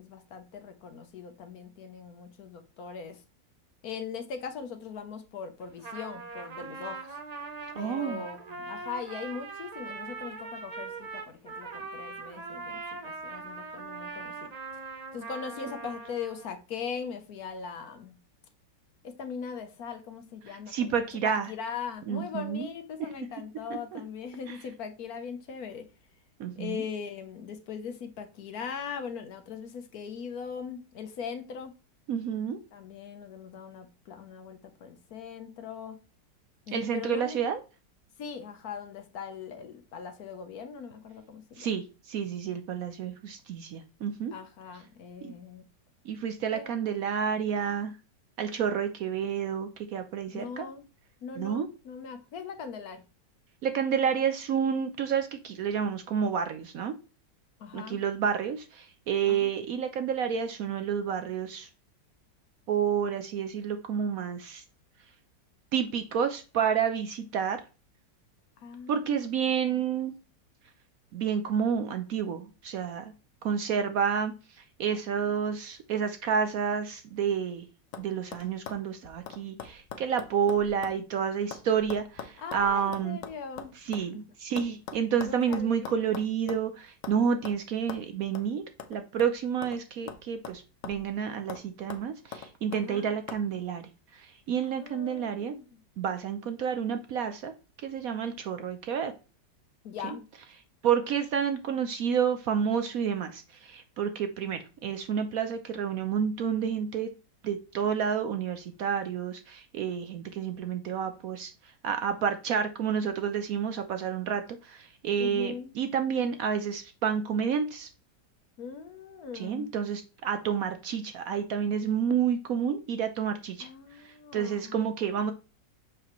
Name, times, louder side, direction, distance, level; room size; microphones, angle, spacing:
voice 1, 0.0-3.2 3.8-7.2 7.7-14.5 14.8-18.2 19.0-25.8 26.5-31.7 32.7-36.0 36.7-37.4 38.2-41.8 44.3-45.6 46.5-46.7 50.3-50.9 51.2-53.0 57.6-58.0 59.3-59.5 68.6-69.3 69.7-69.8 82.4-83.7 85.2-86.0 92.7-93.1 94.6-95.6 99.8-100.3 115.2-115.7 118.6-119.7 123.6-124.8, left 6 dB, 65° left, 1.2 m, -40 dB
Trumpet, 5.6-16.5, right 4 dB, 50° right, 0.5 m, -41 dB
voice 2, 7.8-8.2 20.7-21.5 22.1-22.7 23.9-24.0 24.5-24.6 26.4-26.8 32.1-32.6 36.7-37.6 41.6-44.3 45.2-45.3 46.0-47.9 48.4-50.6 51.4-51.7 53.6-56.9 57.7-61.7 62.7-64.6 65.7-67.6 68.9-70.1 71.1-73.1 73.4-77.7 78.0-83.2 83.9-88.6 88.9-95.5 96.0-97.5 97.8-99.1 100.8-107.1 107.4-117.9 119.3-125.3, right 7 dB, 65° right, 0.9 m, -30 dB
Tapping Pencil on Desk - Foley, 77.2-77.6 77.9-78.1 78.3-81.0 81.3-84.1 84.6-86.7 87.0-87.2 87.5-87.6 87.9-88.0 88.4-88.5 88.8-89.8 90.1-91.1 91.5-91.6 91.9-92.9 93.3-93.4, left 7 dB, 80° left, 1.4 m, -42 dB
6.8 x 4.9 x 3.0 m
omnidirectional pair, 1.9 m